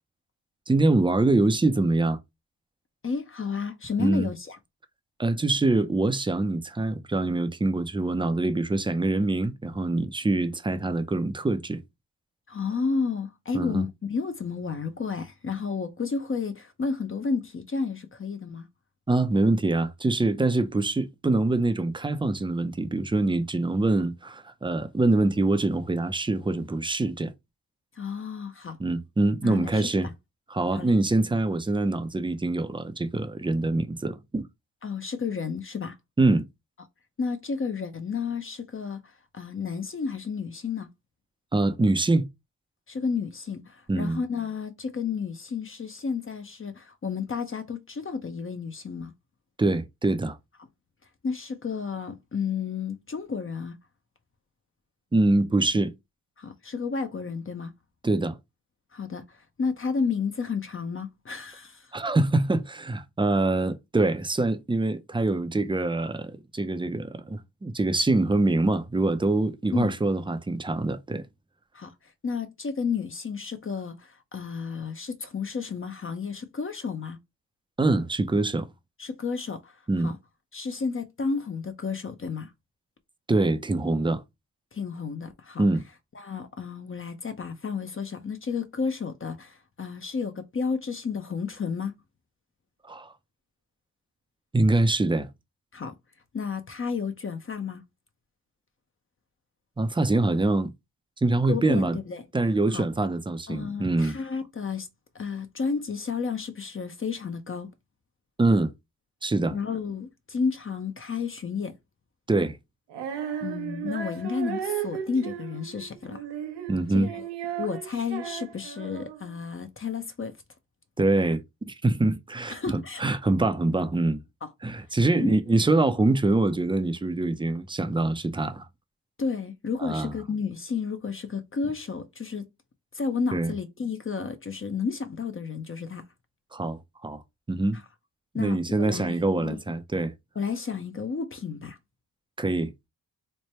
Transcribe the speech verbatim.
今天我们玩儿个游戏怎么样？哎，好啊，什么样的游嗯，戏啊？呃，就是我想你猜，我不知道你有没有听过，就是我脑子里比如说想一个人名，然后你去猜他的各种特质。哦，哎，我嗯哼，没有怎么玩儿过哎，然后我估计会问很多问题，这样也是可以的吗？啊，没问题啊，就是但是不是不能问那种开放性的问题，比如说你只能问，呃，问的问题我只能回答是或者不是这样。哦，好，嗯嗯，那我们那来开始。试试吧。好啊，那你好嘞。先猜，我现在脑子里已经有了这个人的名字了。哦，是个人是吧？嗯，哦，那这个人呢是个呃男性还是女性呢？呃，女性。是个女性。然后嗯。呢，这个女性是现在是我们大家都知道的一位女性吗？对对的。那是个嗯中国人啊，嗯，不是。好，是个外国人对吗？对的。好的，那他的名字很长吗？呃，对，算，因为他有这个这个这个这个姓和名嘛，如果都一块儿嗯，说的话，挺长的。对。好，那这个女性是个呃，是从事什么行业？是歌手吗？嗯，是歌手。是歌手。嗯，好，是现在当红的歌手，对吗？对，挺红的。挺红的。好，嗯，那呃，我来再把范围缩小。那这个歌手的呃，是有个标志性的红唇吗？应该是的呀。好，那他有卷发吗？啊，发型好像经常会多变，变吧，对不对？但是有好，卷发的造型。嗯、嗯他的呃专辑销量是不是非常的高？嗯，是的。然后经常开巡演。对。嗯，And 那我 I 应该能锁 forever 定这个人是谁了。这个嗯哼，人，in your 我猜是不是呃 Taylor Swift？对，很很棒，很棒。嗯，好，其实你你说到红唇，我觉得你是不是就已经想到是他了？对，如果是个啊？女性，如果是个歌手，就是在我脑子对，里第一个就是能想到的人就是他。好，好。嗯哼，那你那现在想一我来个，我来猜。对，我来想一个物品吧。可以。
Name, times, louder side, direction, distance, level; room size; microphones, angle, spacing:
voice 1, 0.7-2.2 4.0-4.3 5.2-11.8 13.5-13.8 19.1-27.3 28.8-30.1 30.5-34.5 36.2-36.5 41.5-42.3 43.9-44.2 49.6-50.4 55.1-55.9 58.0-58.4 61.9-71.2 77.8-78.7 79.9-80.1 83.3-84.2 85.6-85.8 92.8-93.1 94.5-95.3 99.8-100.7 101.2-102.0 102.3-104.2 108.4-108.7 109.2-109.6 112.3-112.6 116.7-117.1 121.0-124.2 124.6-128.7 129.8-130.1 133.3-133.5 136.5-137.2 137.5-137.8 138.4-140.1 142.4-142.7, right 2 dB, 10° right, 0.5 m, -24 dB
voice 2, 3.0-4.6 12.5-18.7 27.9-28.8 29.4-29.9 30.8-30.9 34.8-36.0 37.2-40.9 42.9-49.1 51.2-53.8 56.4-57.7 58.9-61.9 69.7-69.9 71.7-77.2 79.0-80.2 80.5-82.5 84.7-85.6 86.1-92.0 95.7-95.9 96.3-97.8 101.5-102.2 102.7-102.9 103.5-104.9 105.1-107.7 109.5-111.8 113.4-116.2 116.9-117.3 117.6-120.3 122.5-123.0 124.4-124.5 125.2-125.3 129.2-132.4 132.9-136.0 138.3-139.6 140.4-141.8, left 5 dB, 30° left, 0.6 m, -32 dB
Female singing, 112.9-119.3, right 8 dB, 85° right, 0.8 m, -35 dB
3.3 x 2.1 x 4.2 m
cardioid pair, 75°, 40 cm